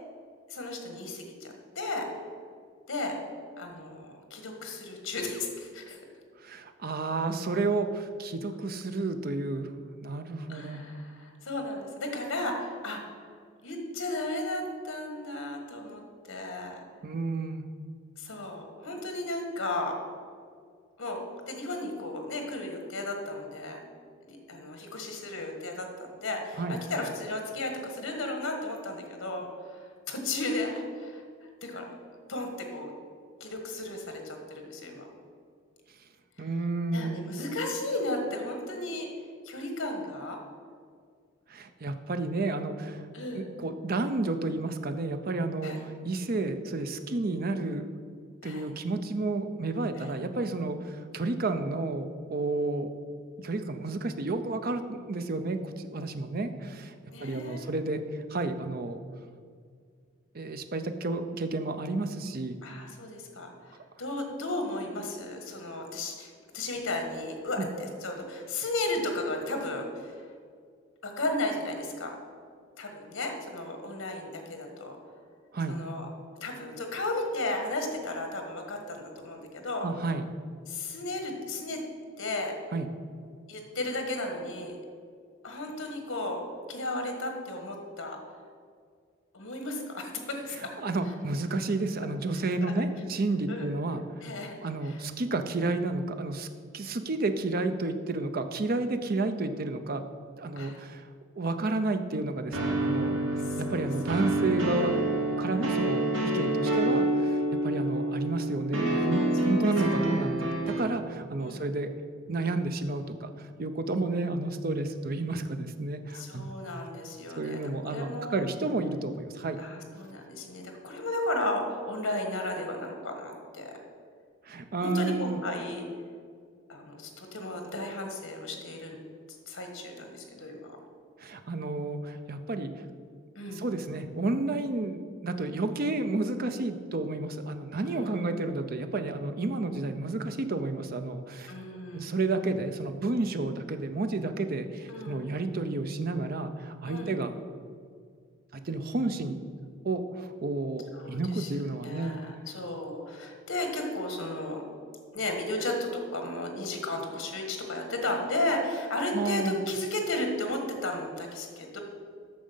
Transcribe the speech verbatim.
その人に言い過ぎちゃって、で、あの既読スルー中です。ああ、それを既読スルーという、なるほど。そうなんです。だから、あ、言っちゃダメだったんだと思って、うーん。そう、本当になんか、もう、で、日本にこうね、来る予定だったので、いあの引っ越しする予定だったので、まあ、来たら普通にお付き合いとかするんだろうなって思ったんだけど、途中で、てか、ポンってこう、既読スルーされちゃってるんですよ、今。うーん。難しいなって、本当に距離感が。やっぱりね、あの、うん、こう男女と言いますかね、やっぱりあの異性、それ好きになるという気持ちも芽生えたら、やっぱりその距離感のお距離感難しくてよくわかるんですよね、こっち私もね。やっぱりあのそれで、はい、あの、えー失敗したきょ経験もありますし、ああ、そうですか。どうどう思います？その、私私みたいに、うわって、ちょっと、スネルとかが多分わかんないじゃないですか。多分ね、そのオンラインだけだと。そはい。の、多分、そう顔見て話してたら多分分かったんだと思うんだけあ、ど、はい。スネるスネってはい。言ってるだけなのに、本当にこう、嫌われたって思った思いますか？どうですか？あの、難しいです。あの、女性のね、心理っていうのは、ええ。あの、好きか嫌いなのか、あの、好き好きで嫌いと言ってるのか、嫌いで嫌いと言ってるのか、あの、わからないっていうのがですね、あの、やっぱりあの、男性側からのその意見としては、やっぱりあの、ありますよね。ほん本当なのかどうなのか。だから、あの、それで悩んでしまうとかいうこともね、あの、ストレスと言いますかですね、あの、そうなんですよそういうね。だのも、あの、かこれもかる人もいると思います。はい。ああ、そうなんですね。だからこれもだから、オンラインならではなのかなって。あ本当に今回、のあの、とても大反省をしている最中なんですけど、今。あの、やっぱり、うん。そうですね、オンラインだと余計難しいと思います。あの、何を考えてるんだと、やっぱりね、あの、今の時代難しいと思います。あの、うそれん。だけで、その文章だけで、文字だけで、そのやり取りをしながら、相手が相手の本心を、お見そうで抜くっていうのはすよね。ね、そう。で、結構その、ね、ビデオチャットとかもにじかんとか週いちとかやってたんで、ある程度気あづけてるって思ってたんだけど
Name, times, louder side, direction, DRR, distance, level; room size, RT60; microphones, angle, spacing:
voice 1, 0.5-2.1 2.9-3.2 3.6-6.0 10.5-13.2 13.6-16.0 16.3-16.8 18.2-20.0 21.0-23.8 24.2-31.2 31.6-31.9 32.3-32.9 33.4-35.1 36.9-39.1 39.4-40.4 43.1-43.4 45.6-45.8 48.4-48.7 49.9-50.1 57.1-57.7 62.6-70.1 71.0-72.1 72.8-75.0 75.7-76.1 76.4-79.9 80.7-81.8 82.2-82.5 83.5-84.8 85.4-88.2 89.3-90.8 92.6-92.7 93.5-93.7 94.2-94.5 94.8-95.0 100.6-100.8 103.4-103.7 105.4-105.7 107.7-108.1 109.4-109.6 111.4-111.7 116.1-118.5 119.6-123.8 124.8-125.8 126.7-129.0 129.5-130.8 133.3-133.6 137.8-138.4 141.5-142.1 144.9-145.3 146.8-147.1 150.9-154.6 155.1-161.8, left 2 dB, 80° left, 4 dB, 1.5 m, -34 dB
voice 2, 6.4-9.7 10.0-10.8 17.0-17.6 26.6-26.8 36.4-37.2 41.5-43.1 43.4-47.9 48.4-52.9 53.4-56.9 57.2-58.0 58.3-59.0 60.3-62.6 67.6-67.7 75.5-75.8 79.8-80.3 82.7-82.9 90.8-94.0 94.6-96.5 96.7-100.0 100.4-101.1 101.4-105.0 105.4-111.9 112.3-116.5 117.3-119.6 124.5-125.4 131.2-132.8 133.5-141.5 141.9-147.3 148.5-149.4 149.8-152.1 159.1-159.6, right 2 dB, 45° right, 8 dB, 0.6 m, -31 dB
sound 1, 102.5-110.8, right 1 dB, 70° right, 1.4 m, -28 dB
8.6 x 6.3 x 5.6 m, 2.1 s
head